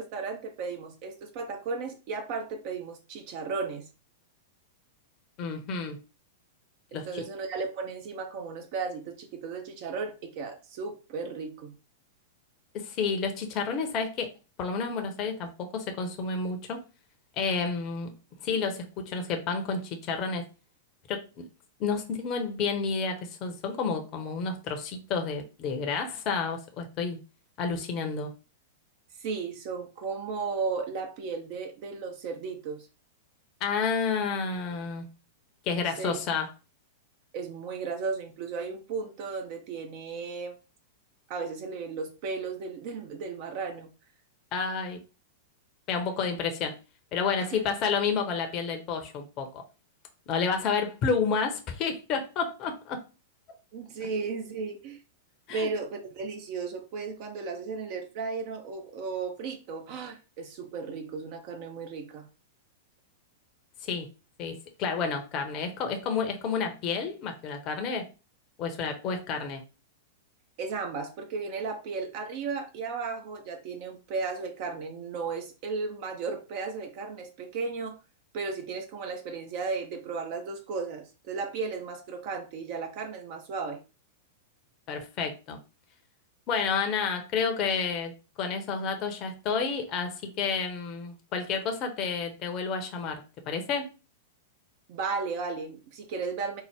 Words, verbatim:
restaurante pedimos estos patacones y aparte pedimos chicharrones. Uh-huh. Entonces uno ya le pone encima como unos pedacitos chiquitos de chicharrón y queda súper rico. Sí, los chicharrones, sabes que por lo menos en Buenos Aires tampoco se consumen mucho. Eh, sí, los escucho, no sé, pan con chicharrones, pero no tengo bien ni idea que son. Son como, como unos trocitos de, de grasa, o, o estoy alucinando. Sí, son como la piel de, de los cerditos. Ah, que es Sí, grasosa. es muy grasoso. Incluso hay un punto donde tiene, a veces se le ven los pelos del, del, del marrano. Ay, me da un poco de impresión. Pero bueno, sí pasa lo mismo con la piel del pollo un poco. No le vas a ver plumas, pero... Sí, sí. Pero, pero es delicioso, pues, cuando lo haces en el air fryer o, o- o frito. ¡Ah! Es súper rico, es una carne muy rica. Sí, sí, sí. Claro, bueno, carne. ¿Es, co- es como, es como una piel más que una carne? ¿O es una, o es carne? Es ambas, porque viene la piel arriba y abajo, ya tiene un pedazo de carne. No es el mayor pedazo de carne, es pequeño, pero sí tienes como la experiencia de, de probar las dos cosas. Entonces la piel es más crocante y ya la carne es más suave. Perfecto. Bueno, Ana, creo que con esos datos ya estoy, así que mm, cualquier cosa te, te vuelvo a llamar, ¿te parece? Vale, vale. Si quieres verme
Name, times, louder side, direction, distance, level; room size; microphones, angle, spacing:
voice 1, 0.0-3.9 6.9-11.7 29.2-32.9 35.7-36.2 37.3-40.5 41.3-43.9 47.4-47.6 53.7-55.0 55.5-62.3 70.6-78.0 78.3-83.8 94.9-96.6, right 4 dB, 50° right, 0.7 m, -35 dB
voice 2, 5.4-6.0 6.9-7.2 12.7-14.3 14.6-16.8 17.4-18.1 18.4-20.4 21.1-21.4 21.8-27.2 27.6-28.3 33.6-35.1 35.7-36.5 44.5-45.0 45.9-46.7 47.1-49.6 50.3-53.0 55.5-55.7 63.8-64.1 64.4-68.1 68.6-69.6 84.9-85.6 86.5-88.1 88.4-93.9, left 5 dB, 40° left, 0.8 m, -30 dB
4.4 x 2.1 x 3.4 m
figure-of-eight pair, 100°, 0 cm